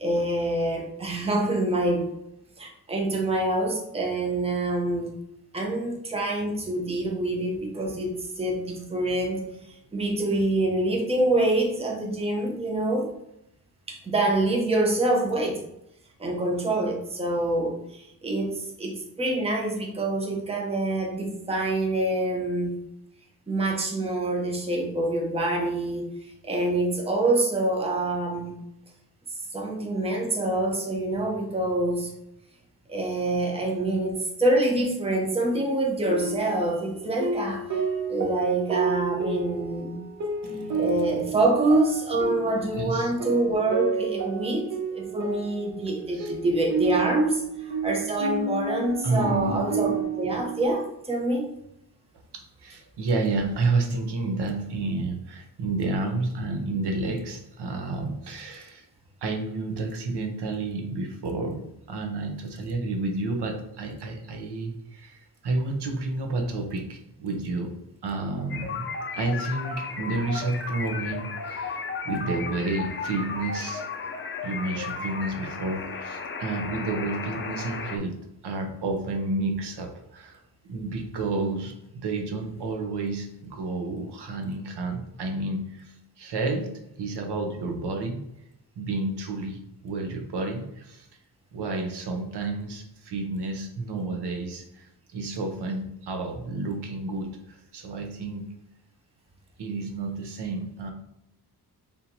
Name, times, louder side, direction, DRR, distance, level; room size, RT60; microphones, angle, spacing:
voice 1, 0.0-2.1 2.6-5.2 5.5-9.4 9.9-13.1 13.9-15.6 16.2-22.8 23.5-28.6 29.5-32.1 32.9-37.8 38.1-40.0 40.8-51.5, right 2 dB, 15° right, 0 dB, 0.7 m, -26 dB
sound 1, 36.0-50.6, right 4 dB, 45° right, 0.8 m, -31 dB
voice 2, 40.4-41.3 42.5-43.1 46.1-46.3 49.0-49.7 52.3-58.9 59.2-67.8 68.0-73.8 74.4-78.2 78.4-80.4 80.6-88.2 88.8-91.1 91.5-98.5 99.6-100.9, right 3 dB, 80° right, 3 dB, 0.8 m, -30 dB
sound 2, 68.5-78.0, left 4 dB, 35° left, 0.4 m, -34 dB
4.2 x 3.6 x 2.7 m, 0.80 s
wide cardioid pair, 160°, 40 cm